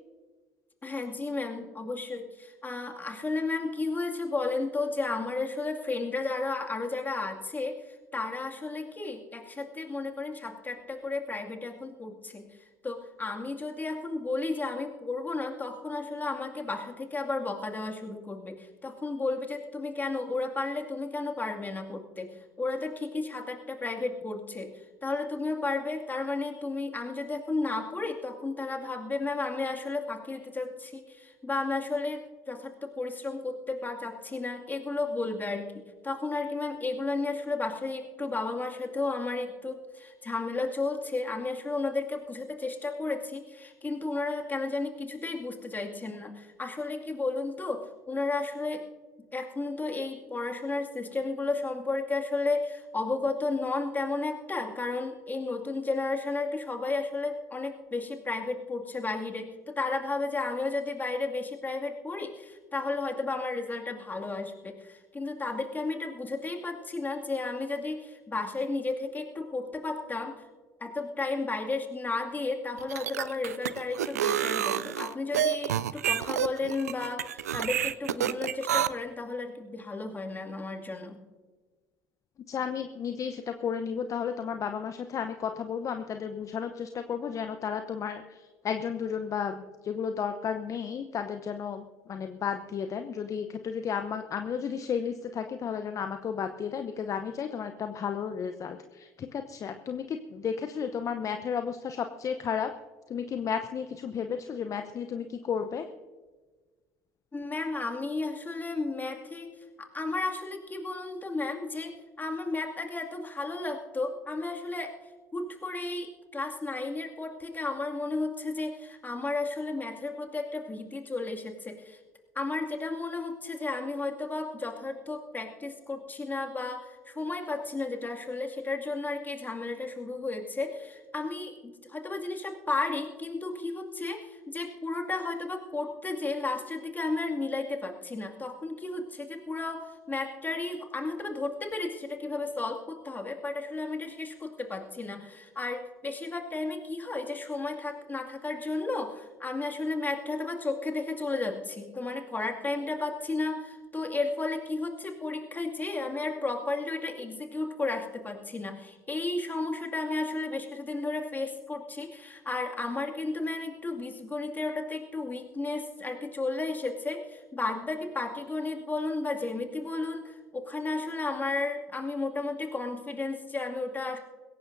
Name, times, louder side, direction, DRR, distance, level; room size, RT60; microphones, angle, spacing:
voice 1, 0.8-12.5 12.8-22.3 22.6-48.8 49.3-59.5 59.8-70.3 70.8-81.2 107.3-109.5 109.8-114.9 115.3-122.0 122.4-131.5 131.8-174.2, left 3 dB, 20° left, 2 dB, 2.3 m, -33 dB
sound 1, 72.8-78.9, right 10 dB, 85° right, 0.4 m, -29 dB
voice 2, 82.5-102.7 103.1-105.9, left 7 dB, 40° left, 8 dB, 0.8 m, -33 dB
21.5 x 17.0 x 2.7 m, 1.4 s
hypercardioid pair, 60°, 8 cm